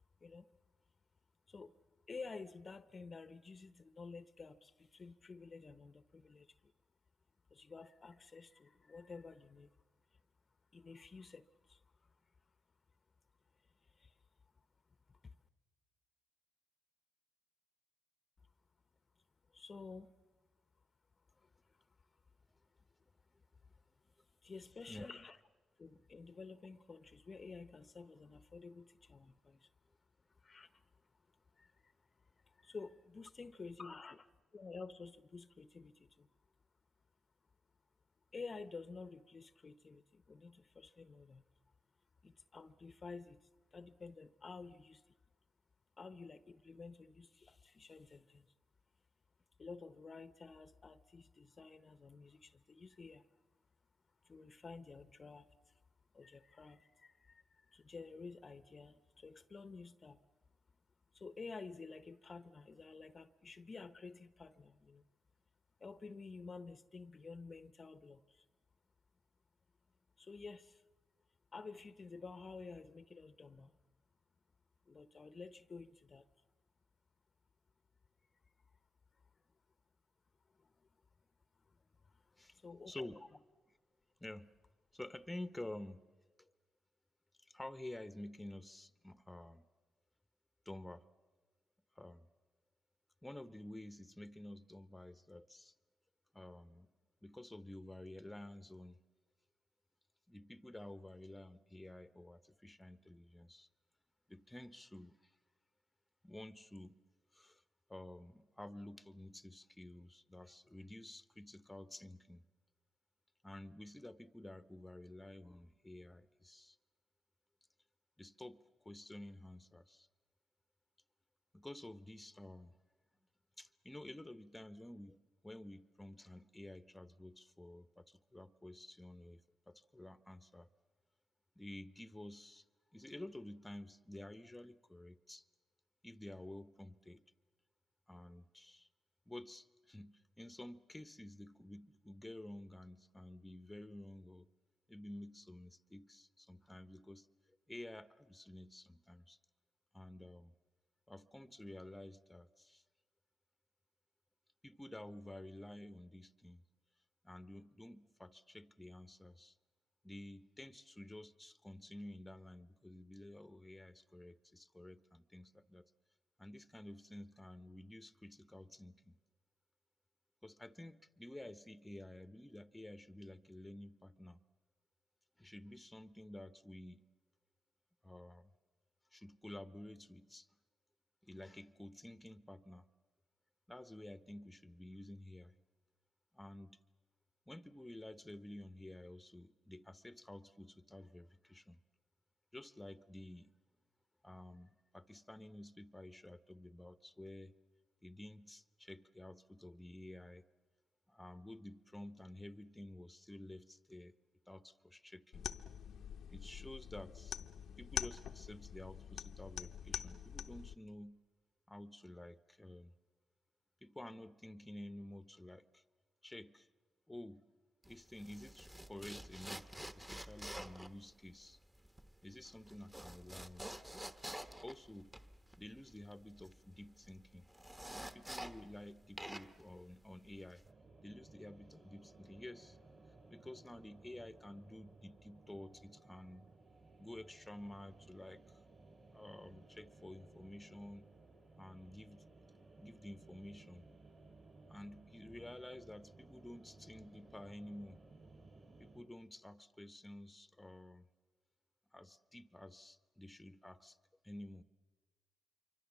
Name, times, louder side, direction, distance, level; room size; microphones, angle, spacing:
voice 1, 2.1-6.7 7.5-9.7 10.7-12.1 13.8-14.2 15.1-15.4 19.5-20.1 21.4-21.8 23.6-23.7 24.4-25.4 25.8-29.7 30.4-30.8 31.5-31.9 32.2-34.3 34.5-36.3 38.3-41.4 42.2-43.4 43.7-45.2 46.0-48.5 49.6-53.3 54.2-55.7 56.1-60.2 61.1-65.0 65.8-68.5 70.2-70.8 71.5-73.7 74.9-76.3 80.5-80.9 81.7-83.1, left 4 dB, 40° left, 0.7 m, -52 dB
voice 2, 82.9-83.2 84.2-84.5 84.9-86.0 86.4-86.5 87.4-89.6 90.7-91.0 91.9-92.3 93.2-95.7 96.3-96.9 97.2-99.0 100.3-103.7 104.3-105.3 106.2-107.0 107.3-107.6 107.9-112.4 113.4-116.8 118.2-120.1 121.5-122.7 123.6-125.2 125.4-130.7 131.6-132.6 132.9-135.4 136.0-137.2 138.1-138.9 139.3-144.5 144.9-149.4 149.9-150.5 151.1-152.8 154.6-156.6 157.2-159.6 160.0-165.9 166.4-169.2 170.4-174.4 175.4-177.0 178.0-178.5 179.1-180.5 181.2-182.8 183.7-185.5 186.3-186.8 187.5-191.8 192.5-193.5 194.2-197.6 198.0-200.5 201.1-204.1 204.5-205.5 206.3-207.4 207.8-211.2 211.7-212.9 213.8-215.8 216.2-216.7 217.1-217.5 217.9-221.6 222.2-223.7 224.6-225.1 225.6-227.5 228.1-230.6 231.0-232.8 233.3-236.5 237.0-238.4 239.1-241.1 241.6-242.3 242.8-243.8 244.7-248.0 248.8-251.1 251.9-254.0 254.2-254.6, left 1 dB, 15° left, 0.9 m, -51 dB
sound 1, 205.3-210.7, left 9 dB, 70° left, 0.7 m, -45 dB
sound 2, 217.8-228.9 229.1-230.7, right 1 dB, 15° right, 1.2 m, -49 dB
sound 3, 230.6-249.0, right 3 dB, 45° right, 7.2 m, -60 dB
26.5 x 24.0 x 7.3 m
supercardioid pair, 55°, 0 cm